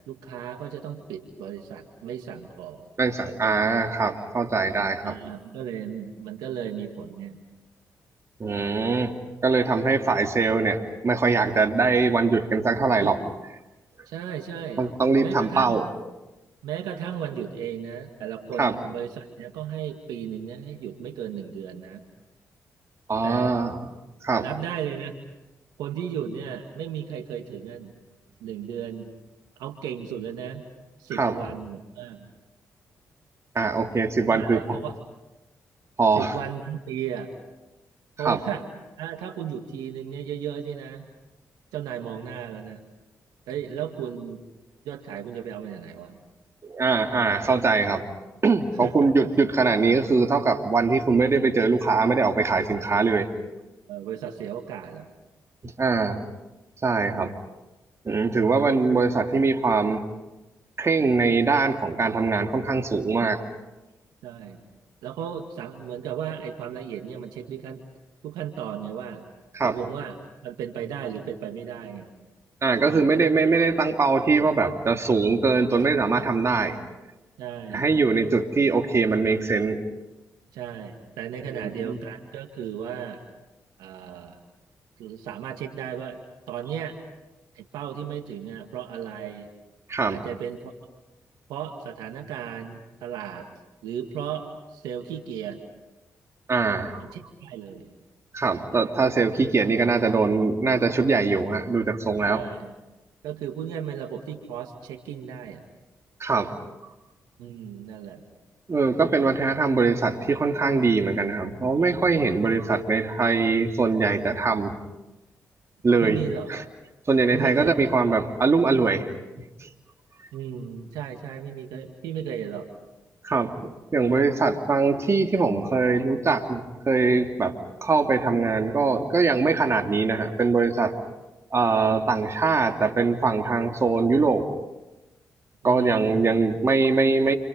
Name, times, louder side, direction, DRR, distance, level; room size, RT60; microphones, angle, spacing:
voice 1, 0.0-2.8 5.0-7.4 13.0-13.2 14.1-14.8 15.2-15.9 16.6-22.0 23.2-23.6 24.3-25.2 25.8-27.9 28.4-29.1 29.6-30.6 31.0-32.3 34.3-34.9 36.2-37.3 38.2-38.6 39.0-41.1 41.7-42.8 43.5-44.4 44.8-46.2 48.8-49.0 49.2-49.3 53.9-55.1 57.0-57.3 64.2-64.7 65.0-67.9 68.2-69.3 69.6-72.1 72.8-73.1 77.4-77.8 80.5-83.2 83.8-84.4 85.0-86.2 86.5-87.0 87.5-89.5 90.1-90.7 91.5-93.5 93.8-95.6 97.0-97.9 102.2-102.7 103.2-105.6 107.4-108.2 115.9-116.5 117.3-117.9 120.3-122.7 135.6-136.1, right 9 dB, 90° right, 4 dB, 2.1 m, -35 dB
voice 2, 3.0-5.2 8.4-9.2 9.4-13.1 14.8-15.8 18.6-18.7 23.1-23.8 24.2-24.5 31.1-31.4 33.5-34.8 36.0-36.3 38.2-38.4 46.6-48.0 48.4-53.3 55.6-56.2 56.8-57.3 58.0-60.0 60.8-63.4 69.5-69.7 72.6-76.8 77.7-79.8 81.5-82.0 89.9-90.2 96.5-97.1 98.3-102.4 106.2-106.6 108.7-114.7 115.8-116.2 116.5-116.6 117.1-119.1 119.6-119.7 123.2-123.5 123.9-127.5 127.8-130.9 131.5-134.5 135.6-137.3, right 4 dB, 45° right, 3 dB, 3.1 m, -22 dB
30.0 x 27.0 x 5.5 m, 1.0 s
supercardioid pair, 50°, 7 cm